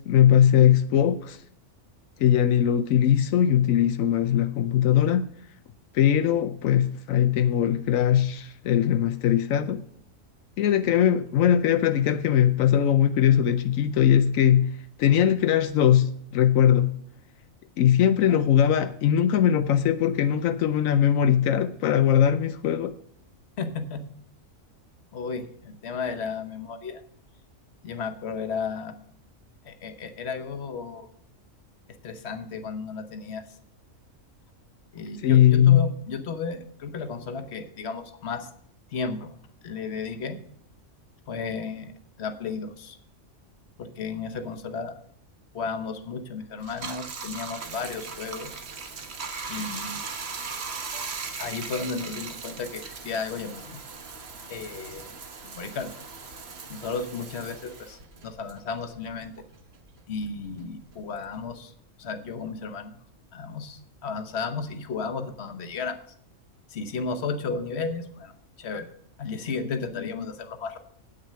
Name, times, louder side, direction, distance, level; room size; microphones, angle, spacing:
voice 1, 0.1-1.4 2.2-5.2 5.9-9.8 10.6-17.0 17.8-22.9 35.2-35.8, left 10 dB, 85° left, 1.0 m, -20 dB
voice 2, 23.6-24.0 25.1-27.0 27.8-28.9 29.6-31.1 32.0-33.4 34.9-38.5 38.9-39.3 39.6-40.4 41.3-41.9 42.2-43.0 43.8-44.9 45.5-48.6 49.5-50.0 50.9-51.1 51.4-53.8 54.5-55.1 55.4-55.9 56.7-58.0 58.2-59.3 60.1-61.7 62.0-63.0 63.3-66.0 66.7-68.3 68.6-68.9 69.2-70.8, left 5 dB, 55° left, 1.2 m, -33 dB
Bathtub (filling or washing), 46.6-59.4 59.7-61.6, right 4 dB, 55° right, 1.3 m, -39 dB
8.7 x 6.5 x 7.4 m
omnidirectional pair, 1.4 m